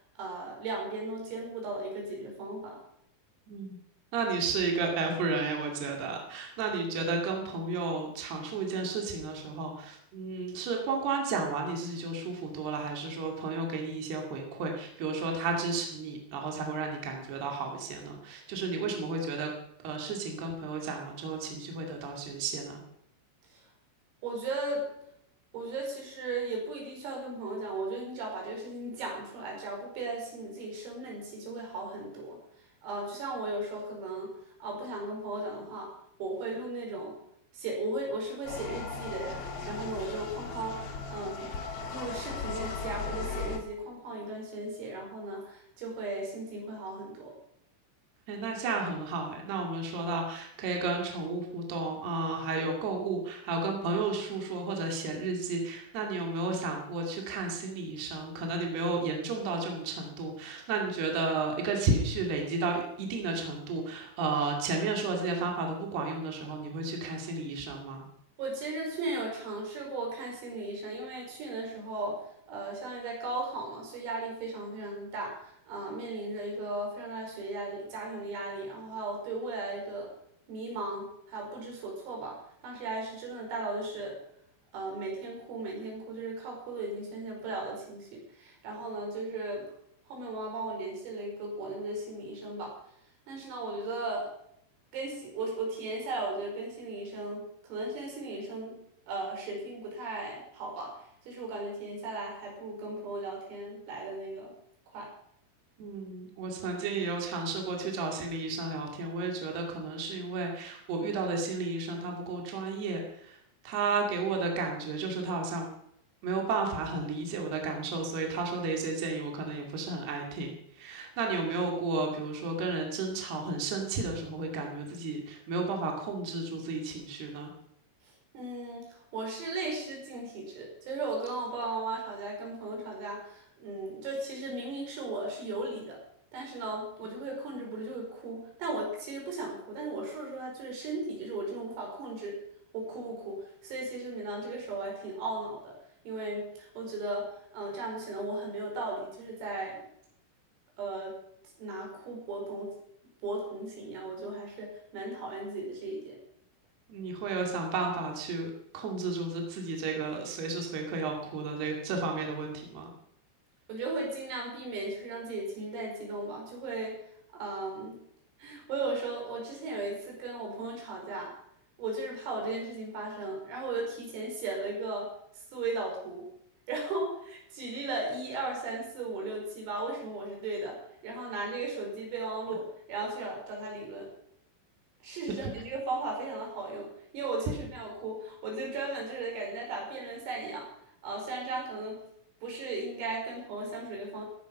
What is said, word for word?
呃，两边都兼顾到的一个解决方法。嗯，那你是一个 F 人哎，我觉得。那你觉得跟朋友阐述一件事情的时候，嗯，是光光讲完你自己就舒服多了，还是说朋友给你一些回馈，比如说他支持你，然后才会让你感觉到好一些呢？就是你为什么会觉得，呃，事情跟朋友讲完之后，情绪会得到宣泄呢？我觉得，我觉得其实也不一定需要跟朋友讲，我觉得你只要把这个事情讲出来，只要不憋在心里，自己生闷气就会好很多。呃，就像我有时候可能啊、呃不想跟朋友讲的话，我会录那种写，我会我是会写日记的人，然后呢我就哐哐嗯录视频日记啊或者写日记，哐哐一段宣泄，然后呢就会心情会好很多。哎，那这样很好哎。那我们说到可以跟宠物互动，啊、还有购物，还有跟朋友诉说或者写日记。那你有没有想过去看心理医生？可能你没有严重到这种程度。那你觉得一个情绪累积到一定的程度，呃，前面说的这些方法都不管用的时候，你会去看心理医生吗？我其实去年有尝试过看心理医生，因为去年的时候，呃，相当于在高考嘛，所以压力非常非常的大，啊、面临着一个非常大的学业压力、家庭的压力，然后还有对未来的一个迷茫，还有不知所措吧。当时压力是真的大到就是，呃，每天哭，每天哭，就是靠哭都已经宣泄不了的情绪。然后呢，就是后面我妈帮我联系了一个国内的心理医生吧，但是呢，我觉得。跟心我我体验下来，我觉得跟心理医生可能跟心理医生呃水平不太好吧，就是我感觉体验下来还不如跟朋友聊天来的那个快。嗯，我曾经也有尝试过去找心理医生聊天，我也觉得可能是因为我遇到的心理医生他不够专业，他给我的感觉就是他好像没有办法很理解我的感受，所以他说的一些建议我可能也不是很爱听。那你有没有过，比如说跟人争吵很生气的时候，会感觉自己没有办法控制住自己情绪呢？嗯，我是泪失禁体质，就是我跟我爸爸妈妈吵架，跟朋友吵架，嗯，就其实明明是我是有理的，但是呢，我就会控制不住，就会哭。但我其实不想哭，但是我说着说着就是身体，就是我真的无法控制我哭不哭。所以其实每当这个时候，我还挺懊恼的，因为我觉得，嗯，这样就显得我很没有道理，就是在呃拿哭博同博同情一样，我就还是蛮讨厌自己的这一点。你会有想办法去控制住自自己这个随时随刻要哭的这这方面的问题吗？我觉得会尽量避免，就是让自己情绪太激动吧，就会，嗯，我有时候，我之前有一次跟我朋友吵架，我就是怕我这件事情发生，然后我就提前写了一个思维导图，然后举例了一二三四五六七八，为什么我是对的，然后拿这个手机备忘录，然后去找找他理论。事实证明这个方法非常的好用，因为我确实没有哭，我就专门就是感觉在打辩论赛一样。呃，虽然这样可能不是应该跟朋友相处的一个方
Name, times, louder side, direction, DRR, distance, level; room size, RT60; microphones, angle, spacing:
voice 1, 0.2-2.8 23.5-23.6 24.2-24.9 25.5-32.4 32.8-34.3 34.6-35.9 36.2-37.2 37.5-41.5 41.9-47.4 68.4-72.2 72.5-80.1 80.5-84.2 84.7-89.7 90.1-92.8 93.3-94.3 94.9-98.8 99.1-100.9 101.2-104.6 104.9-105.1 128.0-136.0 136.3-142.4 142.7-145.7 146.1-149.8 150.8-151.2 151.6-152.8 153.2-156.2 163.7-167.0 167.3-168.0 168.4-171.3 171.8-175.1 175.5-176.3 176.7-184.1 185.0-190.7 191.0-192.0 192.4-194.3, right 2 dB, 85° right, 0 dB, 7.9 m, -36 dB
voice 2, 4.1-19.5 19.8-22.8 48.3-68.1 105.8-113.4 113.6-115.7 116.2-120.5 120.8-127.5 156.9-162.9 185.4-185.5, right 3 dB, 55° right, 1 dB, 4.2 m, -32 dB
sound 1, 38.4-43.6, left 4 dB, 70° left, 1.5 m, -37 dB
16.5 x 15.0 x 5.5 m, 0.72 s
omnidirectional pair, 5.9 m